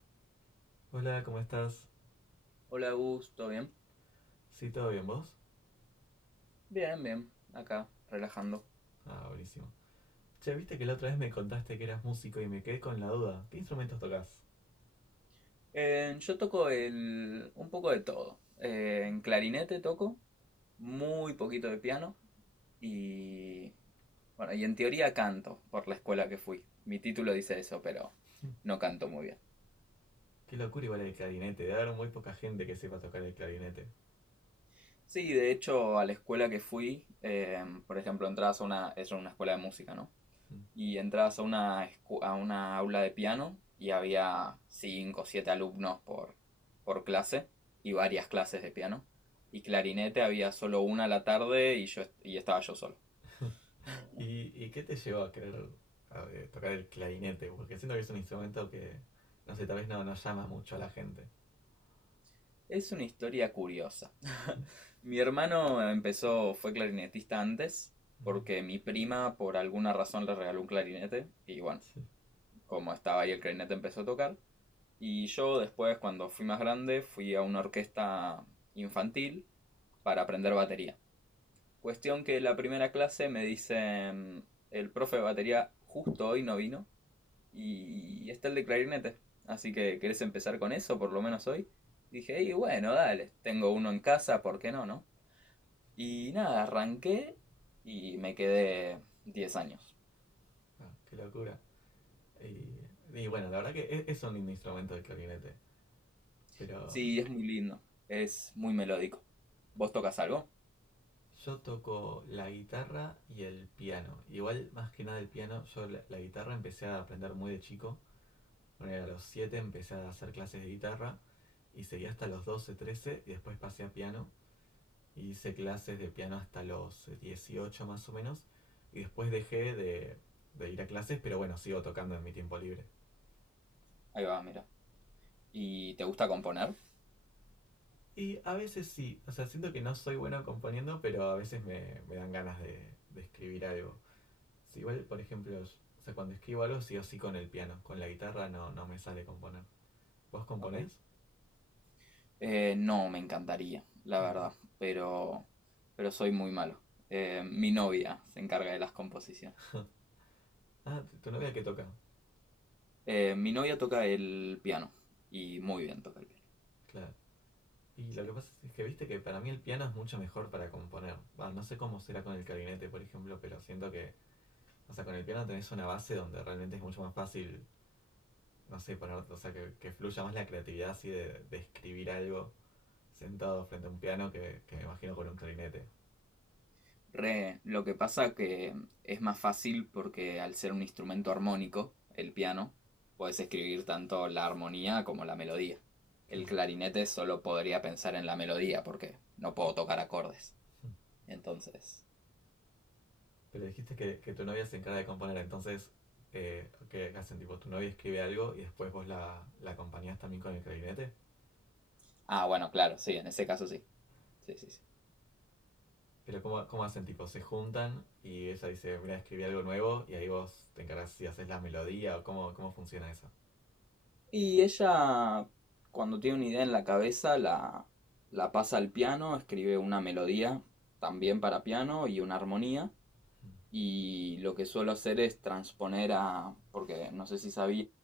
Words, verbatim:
Hola, ¿cómo estás? Hola Gus, ¿todo bien? Sí, todo bien, ¿vos? Bien, bien, acá, relajando. Ah, buenísimo. Che, viste que la otra vez me contaste que eras músico y me quedé con la duda. ¿Qué instrumentos tocas? Eh, yo toco el, un poco de todo. Eh, en clarinete toco, muy poquito de piano y, bueno, y en teoría canto por la escuela que fui. Mi título dice eso, pero no canto muy bien. Qué locura igual el clarinete. Debe haber muy poca gente que sepa tocar el clarinete. Sí, de hecho, a la escuela que fui, eh, por ejemplo, entrabas a una, es una escuela de música, ¿no? Mm. Y entrabas a una, escu- a una aula de piano y había cinco o siete alumnos por, por clase y varias clases de piano. Y clarinete había solo una a la tarde y yo est- y estaba yo solo. ¿Y, y qué te llevó a querer a ver, tocar el clarinete? Porque siento que es un instrumento que, no sé, tal vez no, no llama mucho a la gente. Es una historia curiosa. Mi hermano empezó, fue clarinetista antes, Mm. porque mi prima por alguna razón le regaló un clarinete y bueno, Sí. como estaba ahí el clarinete empezó a tocar. Y yo después, cuando fui más grande, fui a una orquesta infantil para aprender batería. Cuestión que la primera clase me dicen, el profe de batería justo hoy no vino y está el de clarinete. Así que, ¿querés empezar con eso por lo menos hoy? Dije, y bueno, dale, tengo uno en casa, ¿por qué no, no? Y nada, arranqué y me quedé diez años. Ah, qué locura. Y, y bueno, la verdad que es, es un lindo instrumento el clarinete. Pero Sí, es muy lindo, es muy melódico. ¿Vos tocas algo? yo toco la guitarra y el piano. Igual, más que nada el piano, yo la, la guitarra empecé a aprender muy de chico. Bueno, a los siete empecé a hacer clases de guitarra y seguí hasta los doce trece y después pasé a piano. Y hice clases de piano hasta los dieciocho más o menos. Y después dejé de, de ir a clases, pero bueno, sigo tocando en mi tiempo libre. Ahí va, mira. ¿Y te gusta componer? Y a veces sí, o sea, siento que no soy bueno componiendo, pero a veces me, me dan ganas de, de escribir algo. Sí, igual, por ejemplo, o sea, cuando escribo algo, sí o sí con el piano. Con la guitarra no, no me sale componer. ¿Vos Ok. componés? Eh, no, me encantaría, la Mm. verdad, pero, pero soy muy malo. Eh, mi novia se encarga de las composiciones. Ah, ¿tu tu novia qué toca? Eh, mi novia toca el piano y muy bien toca el piano. Claro. Y lo que Sí. pasa es que viste que para mí el piano es mucho mejor para componer. Va, no sé cómo será con el clarinete, por ejemplo, pero siento que, o sea, con el piano tenés una base donde realmente es mucho más fácil, no sé, poner, o sea, que, que fluya más la creatividad así de, de escribir algo sentado frente a un piano que, que me imagino con un clarinete. Re, lo que pasa que es más fácil porque al ser un instrumento armónico, el piano, puedes escribir tanto la armonía como la melodía. El Claro. clarinete solo podría pensar en la melodía porque no puedo tocar acordes. Entonces, Pero dijiste que, que tu novia se encarga de componer, entonces, eh, ¿qué hacen? Tipo, tu novia escribe algo y después vos la, la acompañás también con el clarinete. ah, bueno, claro, sí, en ese caso sí. Sí, sí, sí. Pero ¿cómo, cómo hacen? Tipo, se juntan y ella dice, mira, escribí algo nuevo y ahí vos te encargas si haces la melodía o cómo, cómo funciona eso. Y ella, cuando tiene una idea en la cabeza, la, la pasa al piano, escribe una melodía también para piano y una armonía. Mm. Y lo que suelo hacer es transponer a, porque no sé si sabías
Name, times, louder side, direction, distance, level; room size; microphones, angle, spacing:
voice 1, 0.9-1.8 4.5-5.3 9.0-9.7 10.4-14.4 19.0-19.1 28.3-28.5 30.5-33.9 40.5-40.6 53.2-53.6 53.8-55.7 56.1-59.0 59.5-61.3 64.5-64.7 68.2-68.4 71.8-72.0 100.8-101.6 102.4-105.5 106.6-107.1 111.3-118.0 118.8-121.2 121.7-124.3 125.2-128.4 128.9-130.2 130.5-132.8 138.2-144.1 144.7-145.7 146.0-149.6 150.3-151.0 154.2-154.4 159.6-159.9 160.8-161.9 166.9-167.1 168.0-174.1 174.9-177.6 178.7-182.5 183.2-185.9 196.3-196.5 200.8-200.9 203.5-205.9 206.3-211.1 216.3-223.3 233.4-233.5, equal, 40° left, 1.1 m, -41 dB
voice 2, 2.7-3.7 6.7-7.8 8.1-8.6 15.7-18.3 18.6-20.2 20.8-22.1 22.8-23.7 24.4-26.6 26.9-28.1 28.6-29.3 35.1-40.1 40.8-46.3 46.9-47.4 47.8-49.0 49.5-52.9 53.9-54.2 62.7-67.9 68.3-71.8 72.7-74.3 75.0-78.4 78.8-79.4 80.1-80.9 81.8-84.4 84.7-86.8 87.5-89.1 89.5-91.6 92.1-95.0 96.0-97.3 97.8-99.8 106.9-107.8 108.1-109.2 109.8-110.4 134.1-134.6 135.5-136.8 150.7-150.8 152.4-154.5 154.8-155.4 156.0-156.8 157.1-159.5 163.1-164.9 165.3-166.3 187.1-191.9 192.2-192.7 193.2-195.8 196.3-200.5 201.3-202.0 212.3-213.8 214.5-214.8 224.3-225.5 225.9-227.8 228.3-230.6 231.0-232.9 233.7-237.8, left 2 dB, 5° right, 0.6 m, -34 dB
2.7 x 2.2 x 2.7 m
head